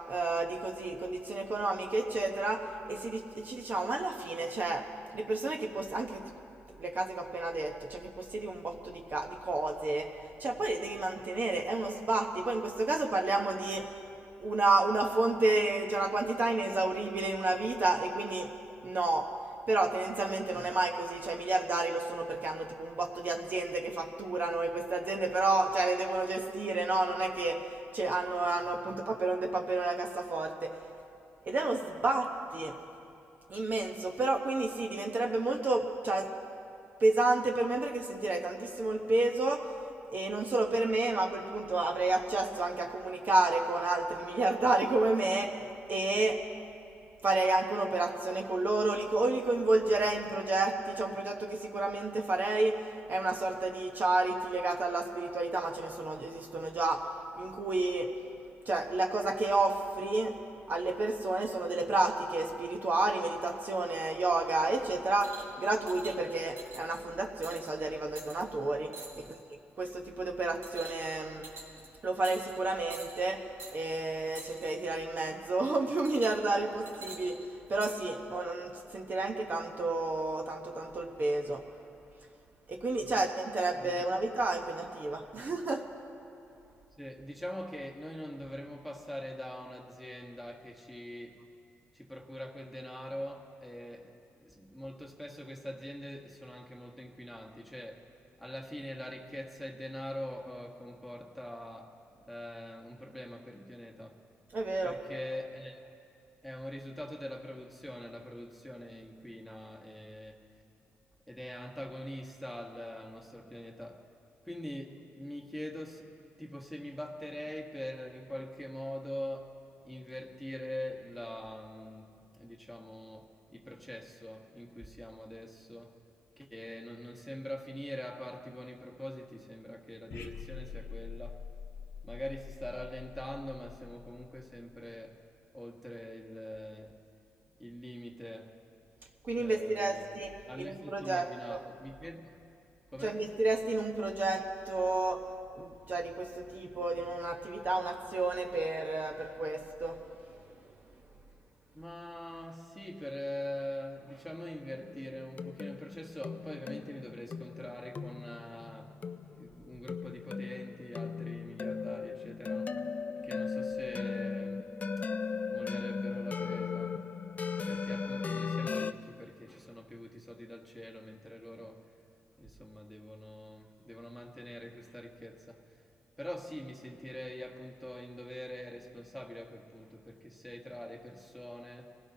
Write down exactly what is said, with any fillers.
uh, di così, condizioni economiche eccetera, e, si, e ci diciamo ma alla fine cioè le persone che possiedono, anche le case che ho appena detto, cioè che possiedi un botto di, di cose, cioè poi le devi mantenere, è uno sbatti. Poi in questo caso parliamo di una, una fonte, cioè una quantità inesauribile in una vita, e quindi no, però tendenzialmente non è mai così, cioè i miliardari lo sono perché hanno tipo un botto di aziende che fatturano, e queste aziende però cioè le devono gestire, no? Non è che cioè, hanno, hanno appunto paperone de paperone alla cassaforte, ed è uno sbatti immenso. Però quindi sì, diventerebbe molto cioè, pesante per me, perché sentirei tantissimo il peso, e non solo per me, ma a quel punto avrei accesso anche a comunicare con altri miliardari come me, e farei anche un'operazione con loro, li, o li coinvolgerei in progetti. C'è un progetto che sicuramente farei, è una sorta di charity legata alla spiritualità, ma ce ne sono, esistono già, in cui cioè, la cosa che offri alle persone sono delle pratiche spirituali, meditazione, yoga, eccetera, gratuite, perché è una fondazione, i soldi arrivano dai donatori, e questo tipo di operazione lo farei sicuramente, e cercherei di tirare in mezzo più miliardari possibili. Però sì, non sentirei anche tanto, tanto, tanto il peso, e quindi cioè, diventerebbe una vita impegnativa. Diciamo che noi non dovremmo passare da un'azienda che ci, ci procura quel denaro, e molto spesso queste aziende sono anche molto inquinanti, cioè alla fine la ricchezza e il denaro uh, comporta uh, un problema per il pianeta. È vero. Perché è, è un risultato della produzione, la produzione inquina e, ed è antagonista al, al nostro pianeta. Quindi mi chiedo tipo se mi batterei per in qualche modo invertire la, diciamo, il processo in cui siamo adesso, che non, non sembra finire, a parte i buoni propositi, sembra che la direzione sia quella. Magari si sta rallentando, ma siamo comunque sempre oltre il, il limite. Quindi investiresti eh, in un progetto? Mi chiedo, cioè investiresti in un progetto cioè di questo tipo, di un'attività, un'azione per, per questo? Ma sì, per diciamo invertire un pochino il processo. Poi ovviamente mi dovrei scontrare con uh, un gruppo di potenti, altri miliardari eccetera, che non so se mollerebbero la presa, perché appunto noi siamo ricchi perché ci sono piovuti soldi dal cielo, mentre loro insomma devono, devono mantenere questa ricchezza. Però sì, mi sentirei appunto in dovere responsabile a quel punto, perché sei tra le persone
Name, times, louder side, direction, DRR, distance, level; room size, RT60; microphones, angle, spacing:
voice 1, 0.1-4.8 5.1-6.3 6.8-10.1 10.4-13.9 14.4-18.5 18.8-19.3 19.7-27.6 27.9-30.7 31.4-32.8 33.5-36.3 37.0-39.7 40.1-45.6 45.9-46.4 47.2-52.8 53.1-57.0 57.4-58.1 58.7-60.3 60.7-69.2 69.8-71.5 72.0-77.4 77.7-81.6 82.7-85.8 104.5-105.0 139.2-141.6 143.0-145.2 145.5-150.0, right 2 dB, 40° right, 2 dB, 1.0 m, -30 dB
sound 1, 65.2-65.5 65.9-66.2 66.6-67.0 67.4-67.7 68.2-68.4 68.9-69.4 69.8-70.1 70.6-71.1 71.4-71.9 72.2-72.6 72.9-73.2 73.6-73.7 74.3-74.7 76.0-76.5 76.9-78.0 78.8-78.9, right 3 dB, 75° right, 2.7 m, -46 dB
voice 2, 83.8-84.2 85.3-85.4 87.0-91.4 91.9-98.1 98.4-104.2 104.8-105.8 106.4-110.5 111.3-114.1 114.4-116.0 116.4-126.0 126.4-131.4 132.0-135.2 135.5-137.0 137.6-138.6 139.4-140.2 140.5-142.4 142.9-143.2 151.7-159.0 159.3-162.8 163.2-164.7 165.5-167.0 167.6-171.9 172.4-175.7 176.2-182.0, equal, ahead, 0 dB, 1.3 m, -44 dB
sound 2, 130.1-134.7, left 6 dB, 75° left, 1.1 m, -45 dB
sound 3, 154.7-168.9, left 5 dB, 35° left, 0.4 m, -37 dB
24.5 x 16.0 x 2.8 m, 2.6 s
cardioid pair, 115°, 5 cm